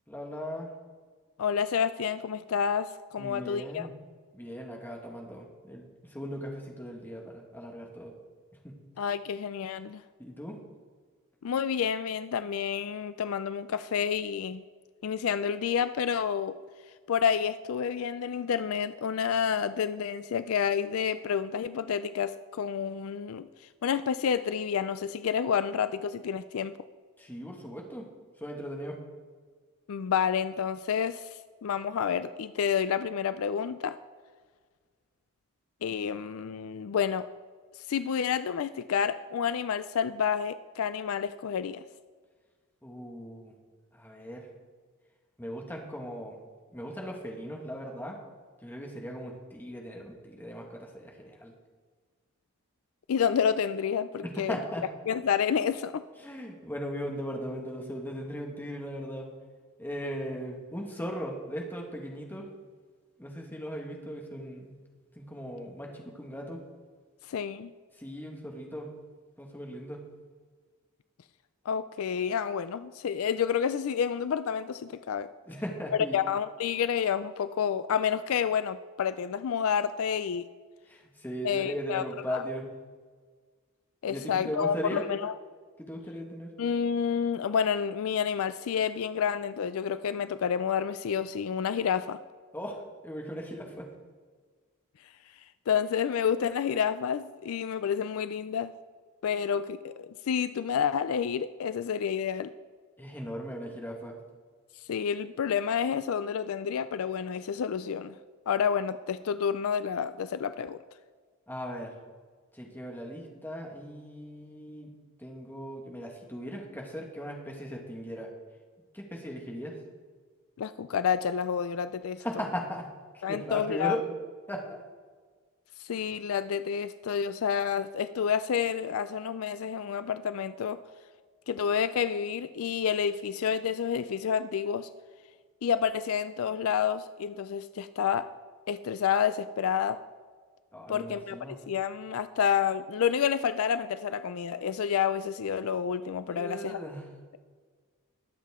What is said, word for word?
La, la, Hola Sebastián, ¿cómo estás? ¿Cómo va tu día? bien, bien, acá tomando el segundo cafecito del día para alargar todo. Ay, qué genial. ¿Y tú? Muy bien, bien, también tomándome un café y iniciando el día, pero por ahí estuve viendo en internet una tendencia que hay de preguntas hipotéticas con un- una especie de trivia. No sé si quieres jugar un ratico si tienes tiempo. Sí, por supuesto, soy entretenido. Vale, entonces vamos a ver y te doy la primera pregunta. Em, bueno, si pudieras domesticar un animal salvaje, ¿qué animal escogerías? Uh, a ver, me gustan como, me gustan los felinos, la verdad. Yo creo que sería como un tigre, tener un tigre de mascota sería genial. ¿Y dónde lo tendrías? Porque podrías pensar en eso. Bueno, vivo en un departamento, no sé dónde tendría un tigre, la verdad. Eh, un zorro de estos pequeñitos, no sé si los habéis visto, que son, son como más chicos que un gato. Sí, Sí, un zorrito. Son súper lindos. ok, ah, bueno, sí, eh, yo creo que ese sí, en un departamento sí te cabe. Pero ya Y- un tigre ya es un poco, a menos que, bueno, pretendas mudarte y Sí, tendría que eh, a tener un otro lado. patio. ¿Y a ti qué te Exacto, por lo gustaría? menos. ¿Qué te gustaría tener? Mm, bueno, mi animal sí es bien grande, entonces yo creo que me tocaría mudarme sí o sí, una jirafa. Oh, yo voy con una jirafa. Entonces me gustan las jirafas y me parecen muy lindas, pero que- si tú me das a elegir, ese sería ideal. Es enorme una jirafa. Sí, el problema es eso, dónde lo tendría, pero bueno, ahí se soluciona. Ahora, bueno, es tu turno de, la, de hacer la pregunta. A ver, chequeo la lista y tengo que... Mira, si tuvieras que hacer que una especie se extinguiera, ¿qué especie elegirías? Las cucarachas las odio, las detesto. Están Qué en todos lados. rápido. Sí, las detesto. Yo, o sea, estuve hace, hace unos meses en un apartamento que tuve que vivir y el edificio es de esos edificios antiguos y aparecían en todos lados y entonces ya estaba estresada, desesperada Ay, me porque me imagino. aparecían hasta... Lo único que le faltaba era meterse a la comida. Eso ya hubiese sido lo último, pero gracias a Dios. Ugh.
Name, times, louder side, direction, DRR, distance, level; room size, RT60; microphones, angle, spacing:
voice 1, 0.1-0.7 3.2-4.0 4.3-8.1 8.6-8.8 10.2-10.6 27.2-28.1 28.4-29.0 42.8-43.6 43.9-44.5 45.4-46.4 46.7-48.2 48.6-51.5 54.2-54.9 56.2-59.3 59.8-62.5 63.2-64.8 65.1-66.6 68.0-68.9 69.4-70.1 75.4-76.2 80.9-82.7 84.1-85.1 85.8-86.5 92.5-93.9 103.0-104.2 111.5-112.0 112.5-118.3 118.9-119.8 122.2-122.9 123.1-124.0 124.5-124.8 140.7-141.6 146.3-147.1, equal, 10° left, 0 dB, 1.7 m, -38 dB
voice 2, 1.4-3.9 9.0-10.0 11.4-14.6 15.0-16.6 17.1-23.5 23.8-26.7 29.9-31.3 31.6-34.0 35.8-37.3 37.9-41.8 53.1-54.6 55.1-56.0 67.3-67.7 71.7-75.3 76.1-80.5 81.4-82.4 84.0-85.3 86.6-92.2 95.7-98.7 99.2-102.5 104.9-108.2 108.5-110.8 120.6-122.2 123.2-124.0 125.8-130.8 131.5-134.9 135.6-138.3 138.7-140.0 140.9-141.4 141.7-146.8, left 7 dB, 65° left, 13 dB, 0.4 m, -29 dB
21.0 x 7.5 x 3.6 m, 1.5 s
head